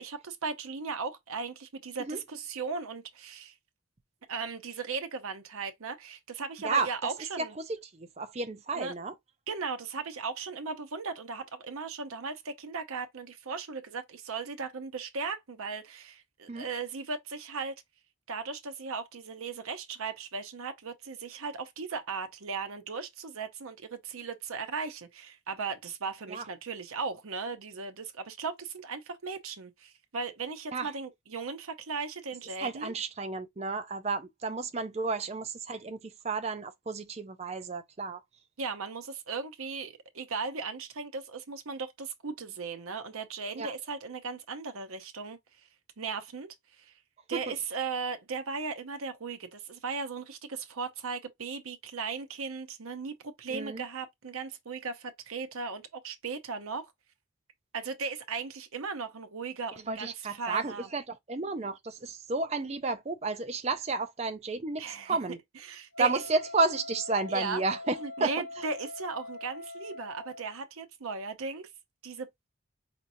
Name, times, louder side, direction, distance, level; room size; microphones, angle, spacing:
voice 1, 0.0-3.5 4.3-7.6 8.7-8.9 9.5-17.8 18.3-32.9 38.6-45.4 46.0-46.5 46.8-46.9 47.3-56.9 57.7-60.9 64.8-65.2 65.6-66.2 67.3-67.6 67.9-71.7 72.0-72.3, right 4 dB, 85° right, 0.8 m, -37 dB
voice 2, 7.9-9.1 16.5-16.7 26.3-26.4 30.7-30.9 32.6-38.2 43.6-43.7 47.3-47.5 53.5-53.8 59.9-65.4 66.0-68.3, right 3 dB, 30° right, 0.5 m, -32 dB
Wind instrument woodwind instrument, 65.9-70.6, left 2 dB, 55° right, 1.4 m, -43 dB
5.1 x 2.9 x 2.6 m
head